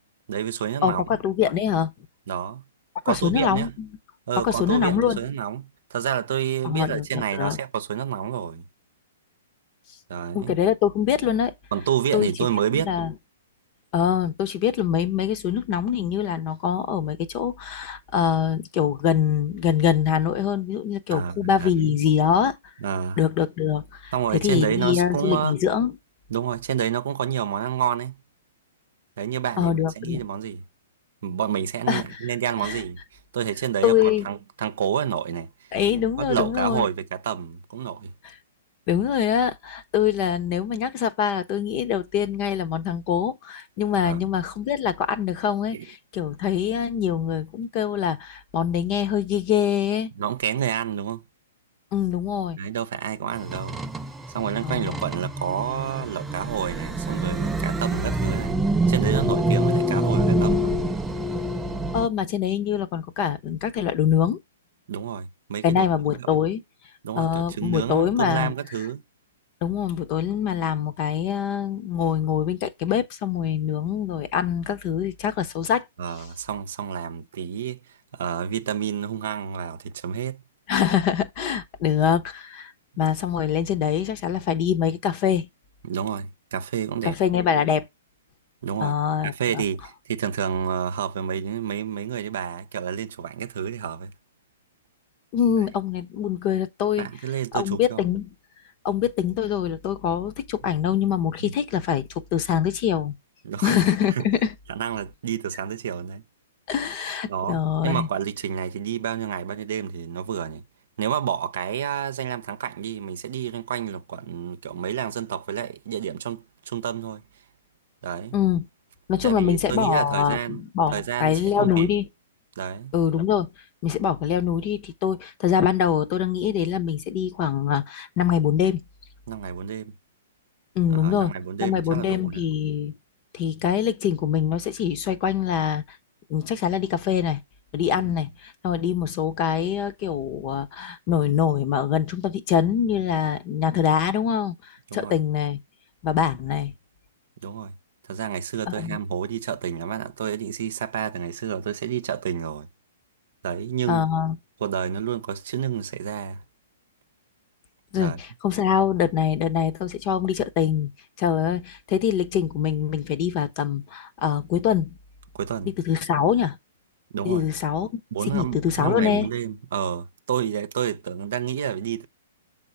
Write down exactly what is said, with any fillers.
Đấy, với suối nước Ờ, có cả nóng. tu viện đấy hả? Đó, Có cả có tu suối nước viện nhá. nóng, có Ừ, cả có suối nước tu viện nóng có luôn. suối nước nóng. Thật ra là tôi biết Ờ, là trên được này nó được. sẽ có suối nước nóng rồi. Ui, Đấy. cái đấy là tôi không biết luôn đấy. Còn tu viện Tôi thì chỉ tôi biết mới biết. là ờ, tôi chỉ biết là mấy mấy cái suối nước nóng hình như là nó có ở mấy cái chỗ ờ, kiểu gần gần gần Hà Nội hơn, ví dụ như kiểu À, khu Ba à, Vì gì đó. à. Được được được. Xong rồi Thế trên thì đấy nó đi uh, du cũng lịch nghỉ ờ, dưỡng. đúng rồi, trên đấy nó cũng có nhiều món ăn ngon ấy. Đấy, như bạn thì Ờ, bạn được sẽ nghĩ được. đến món gì? Bọn mình sẽ nên, nên đi ăn món gì? Tôi thấy trên đấy là có Tôi thắng thắng cố ở nổi này, ấy, đúng có rồi lẩu đúng cá rồi. hồi với cá tầm cũng nổi. Đúng rồi á, tôi là nếu mà nhắc Sapa là tôi nghĩ đầu tiên ngay là món thắng cố. Nhưng mà Ờ, nhưng mà không biết là có ăn được không ấy. Kiểu thấy á, nhiều người cũng kêu là món đấy nghe hơi ghê ghê ấy. nó cũng kén người ăn đúng không? Ừ, đúng rồi. Đấy, đâu phải ai cũng ăn được đâu. Xong rồi loanh quanh lục quận là có lẩu cá hồi này, xong rồi cá tầm các thứ này. Trên đấy nó nổi tiếng với lại cá hồi và cá tầm. Ơ mà trên đấy hình như là còn có cả các thể loại đồ nướng. Đúng rồi, mấy Cái cái đồ này mà nướng buổi kiểu tối đúng rồi, kiểu ờ, trứng buổi nướng, tối tôm mà lam các thứ. đúng rồi, buổi tối mà làm một cái ờ, ngồi ngồi bên cạnh cái bếp xong rồi nướng rồi ăn các thứ thì chắc là xấu rách. Ờ, xong xong làm tí ờ, vitamin hung hăng vào thì chấm hết. Được. Mà xong rồi lên trên đấy chắc chắn là phải đi mấy cái cà phê. Đúng rồi, cà phê cũng Cà đẹp. phê nghe bảo là đẹp. Đúng rồi, Ờ, cà phê được. thì thì thường thường ờ, hợp với mấy mấy mấy người như bà ấy, kiểu là lên chụp ảnh cái thứ thì hợp ấy. Ừ, Đấy, ông này buồn cười là tôi, bạn cứ lên tôi ông chụp biết cho. tính ông biết tính tôi rồi là tôi có thích chụp ảnh đâu, nhưng mà một khi thích là phải chụp từ sáng tới chiều. Đúng rồi. Khả năng là đi từ sáng tới chiều đấy. Đó, nhưng mà Rồi. quả lịch trình này thì đi bao nhiêu ngày bao nhiêu đêm thì nó vừa nhỉ? Nếu mà bỏ cái à, danh lam thắng cảnh đi, mình sẽ đi loanh quanh là quận kiểu mấy làng dân tộc với lại địa điểm trong trung tâm thôi. Đấy, Ừ. Nói tại chung là mình vì sẽ tôi nghĩ là bỏ thời gian thời bỏ gian cái sẽ leo không núi kịp. đi. Đấy. Ừ, đúng rồi. Mình sẽ bỏ cái leo núi đi thì tôi thật ra ban đầu tôi đang nghĩ đến là mình sẽ đi khoảng uh, năm ngày bốn đêm. Năm ngày bốn đêm. Ừ, đúng Ờ, rồi. năm ngày bốn Năm đêm ngày thì chắc bốn là đêm đủ đấy. thì thì cái lịch trình của mình nó sẽ chỉ xoay quanh là ừ, chắc chắn là đi cà phê này, rồi đi ăn này, xong rồi đi một số cái ờ, kiểu ờ, nổi nổi mà ở gần trung tâm thị trấn như là nhà thờ đá đúng không? Đúng Chợ rồi. Tình này và bản này. Đúng rồi. Thật ra ngày xưa Ờ, tôi ham hố đi chợ tình lắm bạn ạ. Tôi đã định đi Sapa từ ngày xưa rồi, tôi sẽ đi chợ tình rồi. Đấy, nhưng ờ, cuộc đời nó luôn có chữ nhưng xảy ra. Rồi, Đấy. không sao, đợt này đợt này tôi sẽ cho ông đi chợ tình. Trời ơi, thế thì lịch trình của mình mình phải đi vào tầm ờ, cuối tuần, Cuối tuần. đi từ thứ sáu nhỉ? Đúng Đi từ rồi. thứ sáu, bốn xin nghỉ từ năm thứ sáu năm luôn ngày bốn nè. đêm. Ờ, tôi đấy, tôi tưởng đang nghĩ là phải đi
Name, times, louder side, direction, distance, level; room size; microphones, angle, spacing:
voice 1, 0.3-1.0 2.3-2.6 3.0-3.7 4.3-8.6 10.1-10.5 11.7-12.9 21.1-21.9 22.8-23.2 24.1-25.6 26.3-28.2 29.2-30.6 31.2-33.0 33.3-35.5 36.2-38.1 44.0-44.3 45.7-45.9 50.2-51.2 52.6-53.8 54.3-58.6 58.9-60.8 64.9-65.8 66.2-66.3 67.0-69.0 76.0-77.8 78.1-80.4 85.8-87.2 88.6-89.0 89.2-94.1 97.0-98.1 101.4-101.5 103.4-103.7 104.2-104.3 104.7-106.2 107.3-110.6 111.0-117.2 118.0-118.4 119.2-120.6 120.9-121.9 122.6-122.9 129.3-129.9 130.9-132.4 137.9-138.1 144.9-145.1 147.4-147.7 148.1-152.7 153.4-154.1 154.6-156.4 158.0-158.2 165.3-165.7 167.1-167.4 168.1-172.0, right 9 dB, 60° right, 0.7 m, -29 dB
voice 2, 0.8-1.9 3.1-3.9 4.4-5.2 6.6-7.6 10.3-11.5 12.1-12.3 12.7-13.1 13.9-22.6 23.2-25.9 29.6-30.2 31.9-32.3 32.6-32.8 33.8-34.3 35.7-36.9 38.9-50.1 51.9-52.6 54.6-55.0 61.9-64.4 65.6-66.6 67.2-68.5 69.6-75.8 80.7-82.7 83.0-85.5 87.0-87.9 88.8-89.6 95.3-97.1 97.5-98.3 98.8-103.1 103.6-104.5 106.7-108.1 118.3-118.7 119.1-122.1 122.9-123.5 123.8-128.8 130.7-132.9 133.3-135.8 136.3-137.4 137.7-144.6 144.9-145.6 146.0-146.7 148.7-149.0 153.9-154.4 157.9-160.9 161.2-165.0 165.8-166.6 167.2-169.3, left 9 dB, 40° left, 0.9 m, -24 dB
sound 1, 53.3-62.1, right 1 dB, 10° right, 0.5 m, -25 dB
7.1 x 3.7 x 5.4 m
hypercardioid pair, 120°, 0 cm